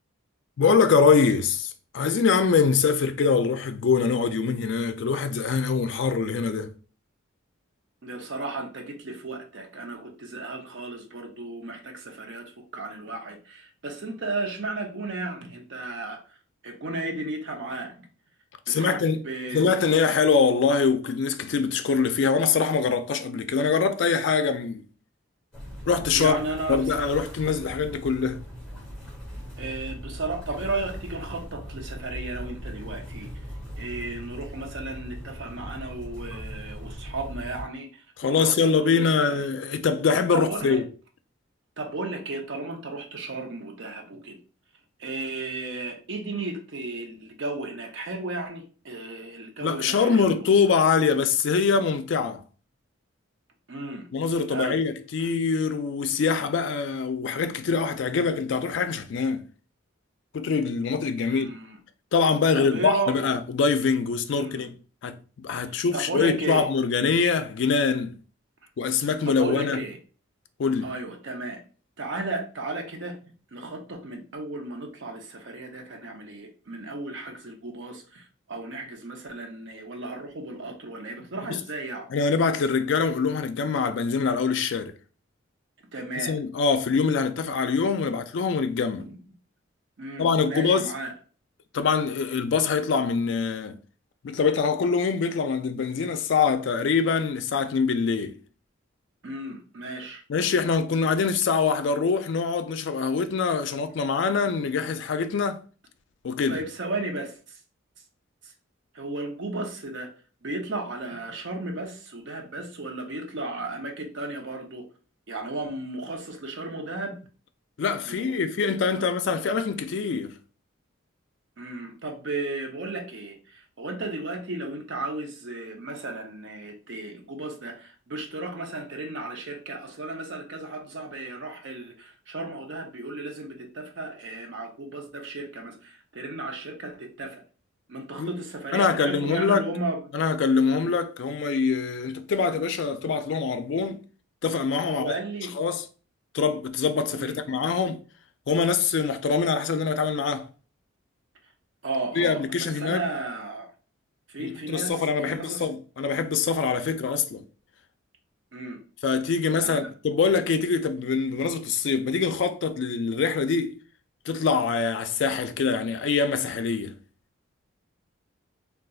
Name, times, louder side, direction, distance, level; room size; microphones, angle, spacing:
voice 1, 0.6-6.7 18.7-19.2 19.5-24.8 25.9-26.4 26.7-28.4 38.2-40.8 49.6-52.4 54.1-59.5 60.3-61.5 62.1-64.7 65.0-68.2 68.8-69.8 70.6-70.9 81.5-81.6 82.1-84.9 86.2-89.1 90.2-90.9 91.7-93.8 94.2-98.4 100.3-105.6 106.2-106.6 117.8-120.3 138.2-138.3 138.7-139.7 140.1-144.0 144.4-145.1 145.5-145.9 146.3-148.0 148.5-150.5 152.1-153.0 154.4-157.4 159.0-163.7 164.3-166.9, left 5 dB, 60° left, 0.3 m, -24 dB
voice 2, 8.0-16.2 16.6-18.0 18.7-19.7 26.2-26.8 29.6-33.3 33.8-38.6 38.8-39.5 40.3-40.8 41.8-44.4 45.0-50.5 53.7-54.1 54.5-54.8 61.2-61.8 62.5-63.2 64.3-64.7 65.7-66.7 69.2-70.0 70.8-71.6 72.0-73.2 73.5-82.1 85.9-86.4 89.0-89.2 90.0-91.1 99.2-100.2 106.5-107.6 108.4-108.5 108.9-110.1 110.4-114.9 115.3-117.2 118.1-118.5 118.9-119.1 121.6-137.4 137.9-140.0 140.7-140.9 144.9-145.5 147.1-147.4 151.8-153.7 154.3-155.6 156.8-156.9 158.5-158.8 159.6-159.8, right 2 dB, 65° right, 0.7 m, -34 dB
sound 1, 25.5-37.6, equal, 5° left, 1.4 m, -39 dB
3.9 x 2.3 x 2.3 m
head